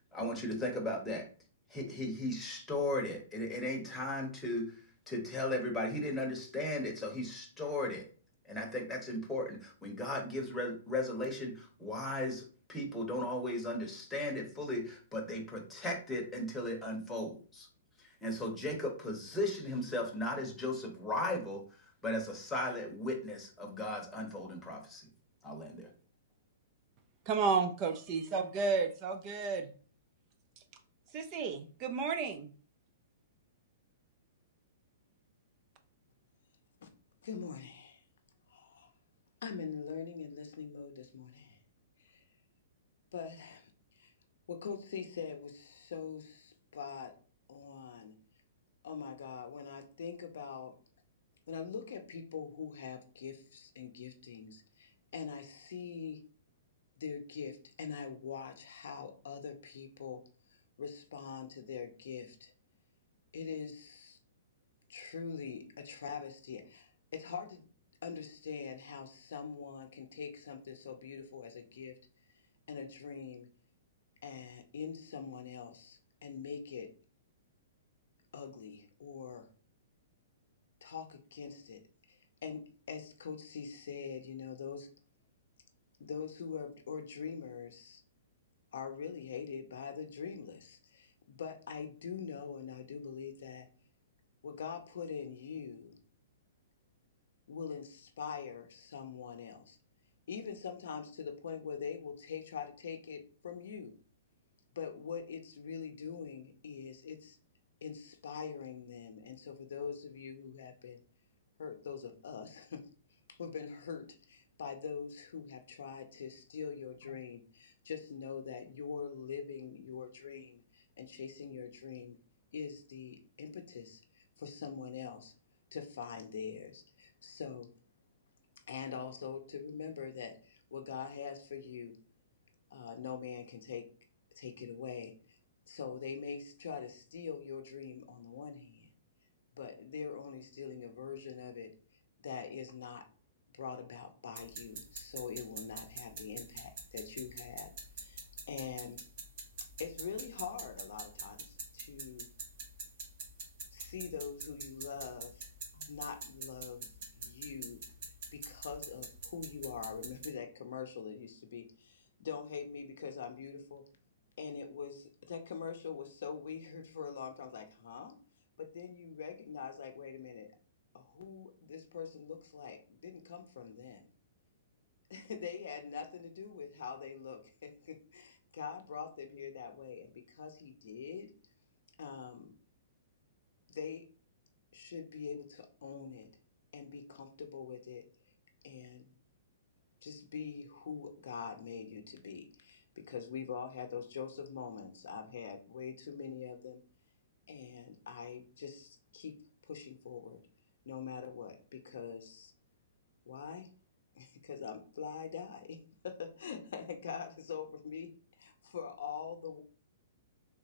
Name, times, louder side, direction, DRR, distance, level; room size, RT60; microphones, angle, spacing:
voice 1, 0.1-1.3 1.7-4.8 5.1-8.1 8.5-12.4 12.7-17.7 18.2-25.1 25.4-25.9, left 1 dB, 5° left, -1 dB, 0.8 m, -36 dB
voice 2, 27.3-29.7 31.1-32.5, right 5 dB, 30° right, 7 dB, 0.3 m, -32 dB
voice 3, 37.2-38.0 38.5-38.9 39.4-41.6 42.0-42.2 43.1-43.7 44.0-44.1 44.5-47.1 47.5-48.1 48.8-50.7 51.5-56.2 57.0-60.2 60.8-62.5 63.3-64.2 64.9-67.7 68.0-72.0 72.7-73.5 74.2-76.9 78.3-79.5 80.8-81.8 82.1-84.9 86.0-88.0 88.7-93.7 94.4-96.0 97.5-99.8 100.3-103.9 104.7-107.4 107.8-111.0 111.6-112.8 113.3-122.2 122.5-125.3 125.7-127.7 128.7-132.0 132.7-133.8 134.4-135.4 135.7-138.9 139.6-141.7 142.2-143.0 143.5-147.7 148.0-149.0 149.8-152.3 153.7-155.5 155.7-157.8 158.3-163.8 164.4-168.1 168.6-170.5 170.9-174.1 175.1-181.3 182.0-182.5 183.7-184.1 184.7-186.3 186.7-188.1 188.6-189.1 190.0-196.8 197.5-199.3 199.6-200.4 200.9-202.5 203.3-203.7 204.2-205.8 206.0-208.1 208.4-209.6, left 6 dB, 75° left, 6 dB, 0.6 m, -43 dB
sound 1, 144.4-160.3, right 3 dB, 55° right, 1.0 m, -46 dB
3.4 x 2.9 x 2.8 m, 0.39 s
hypercardioid pair, 150°, 0 cm